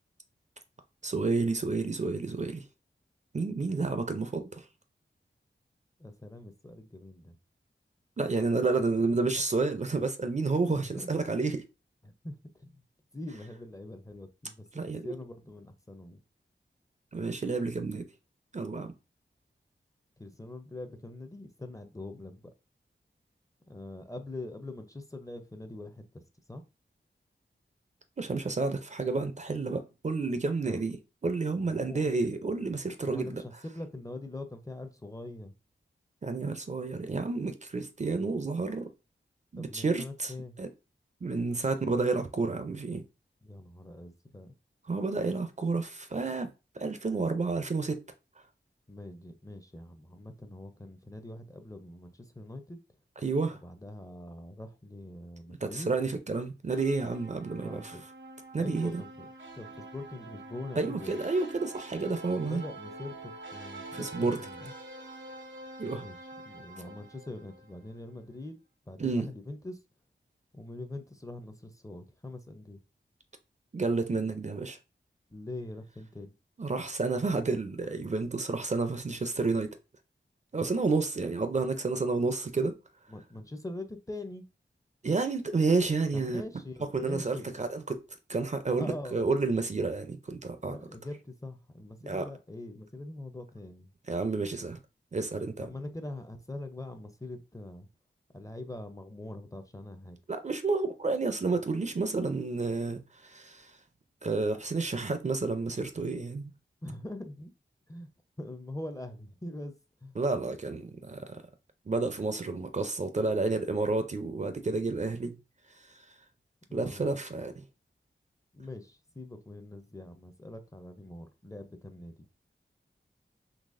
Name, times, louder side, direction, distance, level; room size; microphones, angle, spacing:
voice 1, 1.0-2.6 3.3-4.7 8.2-11.6 14.7-15.0 17.1-18.1 18.5-18.9 28.2-33.4 36.2-38.9 39.5-40.3 40.6-40.7 41.2-43.0 44.9-46.5 46.8-48.0 53.2-53.6 55.6-57.9 58.5-59.0 60.8-62.6 63.9-64.4 65.8-66.0 69.0-69.3 73.7-74.8 76.6-79.7 80.5-82.7 85.0-86.4 86.9-88.0 88.3-90.8 92.1-92.3 94.1-94.8 95.1-95.7 100.3-103.7 104.2-106.5 110.2-111.4 111.9-115.4 116.7-117.5, right 3 dB, 40° right, 0.4 m, -30 dB
voice 2, 6.0-7.4 10.7-11.1 12.0-12.8 13.1-16.2 20.2-22.5 23.7-26.2 26.5-26.6 30.6-30.8 31.6-32.1 33.1-35.5 39.6-40.6 43.4-44.5 48.9-52.8 53.5-55.9 57.5-58.0 58.6-59.3 59.5-61.2 62.5-64.7 66.0-68.6 68.9-69.8 70.5-72.8 75.3-76.3 83.1-84.4 86.1-87.6 88.7-89.3 90.6-93.9 95.6-97.9 98.3-100.2 106.8-107.5 107.9-108.1 108.4-109.8 110.0-110.1 116.7-117.1 118.5-122.3, left 1 dB, 15° left, 0.5 m, -43 dB
sound 1, 56.7-67.9, right 2 dB, 75° right, 0.8 m, -46 dB
4.0 x 2.9 x 2.5 m
wide cardioid pair, 75°, 20 cm